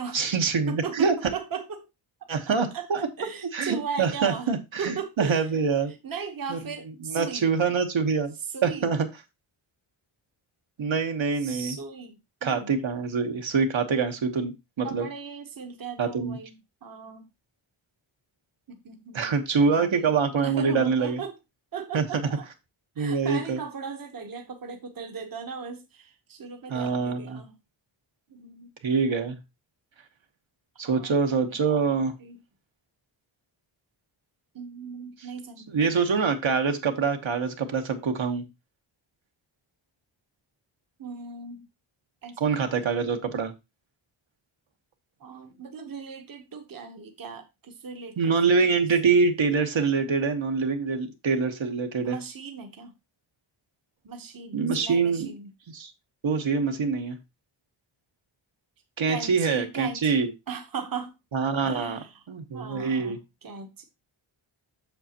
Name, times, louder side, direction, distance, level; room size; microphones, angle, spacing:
voice 1, 0.1-1.1 2.3-3.0 3.5-5.9 6.5-6.6 7.0-8.3 8.6-9.1 10.8-11.8 12.4-15.1 16.0-16.4 19.1-21.2 21.9-22.0 23.0-23.6 26.7-27.4 28.8-29.4 30.8-32.1 35.7-38.5 42.4-43.5 48.2-52.2 54.5-55.3 55.7-55.9 56.2-57.2 59.0-60.3 61.3-62.0 62.3-63.2, right 5 dB, 70° right, 1.3 m, -25 dB
voice 2, 0.7-1.9 2.2-2.3 2.7-4.5 4.8-5.5 6.0-7.5 8.4-8.9 11.4-12.7 14.8-17.3 18.7-20.1 20.4-21.3 21.7-22.5 23.0-27.6 28.3-28.7 30.8-32.4 34.5-36.3 41.0-41.6 42.2-43.0 45.2-48.9 52.0-52.9 54.0-55.5 59.1-61.1 61.6-62.2 62.5-63.8, right 6 dB, 45° right, 1.1 m, -38 dB
7.9 x 6.9 x 2.9 m
wide cardioid pair, 150°, 49 cm